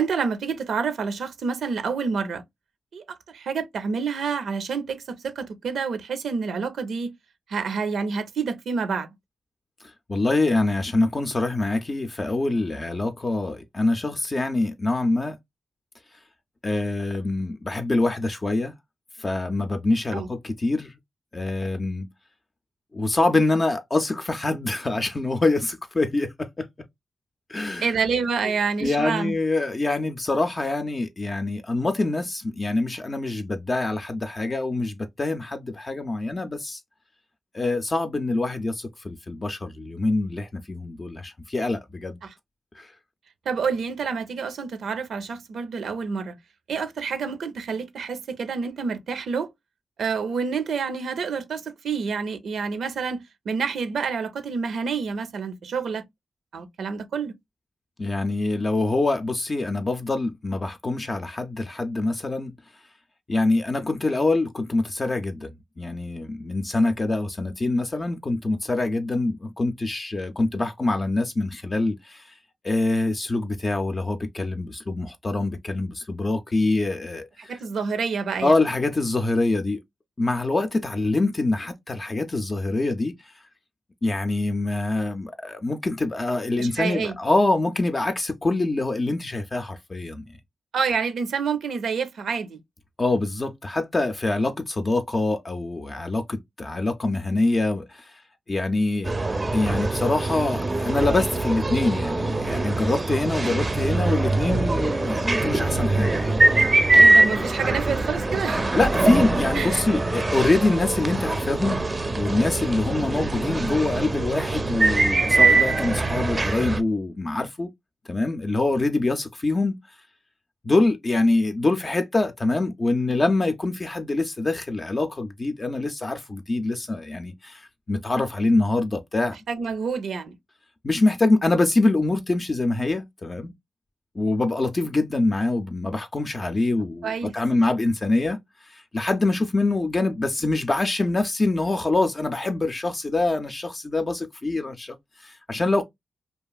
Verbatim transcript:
أنت لمّا بتيجي تتعرّف على شخص مثلًا لأول مرّة، إيه أكتر حاجة بتعملها علشان تكسب ثقته كده وتحس إن العلاقة دي ه ه يعني هتفيدك فيما بعد؟ والله يعني عشان أكون صريح معاكِ، في أول علاقة أنا شخص يعني نوعًا ما آمم، باحب الوحدة شوية، فما بابنيش آه. علاقات كتير، آمم، وصعب إن أنا أثق في حد عشان هو يثق فيّا. إيه ده ليه بقى يعني يعني اشمعنى؟ يعني بصراحة يعني يعني أنماط الناس يعني مش أنا مش بادّعي على حد حاجة ومش باتّهم حد بحاجة معيّنة، بس آآ، صعب إن الواحد يثق في ال في البشر اليومين اللي إحنا فيهم دول، عشان في قلق بجد. صح. طب قُل لي أنت لمّا تيجي أصلًا تتعرّف على شخص برضه لأول مرّة، إيه أكتر حاجة ممكن تخلّيك تحس كده إن أنت مرتاح له، آآ وإن أنت يعني هتقدر تثق فيه؟ يعني يعني مثلًا من ناحية بقى العلاقات المهنية مثلًا في شغلك أو الكلام ده كلّه. يعني لو هو بُصّي، أنا بافضل ما باحكمش على حد لحد مثلًا يعني أنا كنت الأول كنت متسرع جدًا، يعني من سنة كده أو سنتين مثلًا كنت متسرع جدًا، ما كنتش كنت باحكم على الناس من خلال آآ، السلوك بتاعه، لو هو بيتكلم بأسلوب محترم، بيتكلم بأسلوب راقي آآ، الحاجات الظاهرية بقى آه، يعني. الحاجات الظاهرية دي. مع الوقت اتعلمت إن حتى الحاجات الظاهرية دي يعني ما م ممكن تبقى مش الإنسان يبقى حقيقية. آه، ممكن يبقى عكس كل اللي هو اللي أنتِ شايفاه حرفيًا يعني. آه، يعني الإنسان ممكن يزيّفها عادي. آه بالضبط، حتى في علاقة صداقة أو علاقة علاقة مهنية، يعني يعني بصراحة أنا لبست في الاتنين يعني، يعني جرّبت هنا وجرّبت هنا والاتنين ما ما كانوش أحسن حاجة يعني. إيه ده ما فيش حاجة نفعت خالص كده؟ لأ في يعني بُصّي أ already الناس اللي أنتِ عارفاهم والناس اللي هم موجودين جوّه قلب الواحد وسواء بقى كانوا أصحابه وقرايبه معارفه تمام، اللي هو already بيثق فيهم دول يعني دول في حتّة تمام، وإن لمّا يكون في حد لسه داخل علاقة جديد، أنا لسه عارفه جديد، لسه يعني متعرّف عليه النهارده بتاع، محتاج مجهود يعني. مش محتاج أنا باسيب الأمور تمشي زي ما هي تمام، وبابقى لطيف جدًا معاه وب ما باحكمش عليه طب كويس. وباتعامل معاه بإنسانية، لحد ما أشوف منّه جانب بس مش باعشّم نَفْسي إن هو خلاص أنا باحب الشخص ده، أنا الشخص ده باثق فيه، أنا الش عشان لو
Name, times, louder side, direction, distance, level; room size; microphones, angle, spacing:
voice 1, 0.0-2.4 2.9-7.1 7.5-9.1 20.1-20.3 27.8-29.3 42.2-42.3 43.5-46.3 46.7-49.5 50.0-53.2 53.5-56.0 56.5-57.3 77.4-78.5 86.6-87.2 90.7-92.6 106.9-108.6 109.5-109.8 129.5-130.3 137.0-137.3, right 5 dB, 85° right, 0.5 m, -28 dB
voice 2, 10.1-15.4 16.6-18.7 19.2-20.9 21.3-22.1 22.9-26.7 27.5-27.9 28.4-28.5 28.8-36.8 37.5-42.2 42.8-42.9 58.0-62.5 63.3-65.5 65.8-72.3 72.6-77.5 78.4-79.8 80.2-83.3 84.0-90.2 93.0-98.2 98.5-99.1 99.5-106.4 108.8-111.8 112.1-117.7 118.1-119.8 120.6-129.4 130.8-133.5 134.2-145.8, left 2 dB, 35° left, 0.4 m, -25 dB
sound 1, 99.0-116.8, right 2 dB, 30° right, 0.4 m, -22 dB
2.8 x 2.4 x 2.2 m
cardioid pair, 70°, 0 cm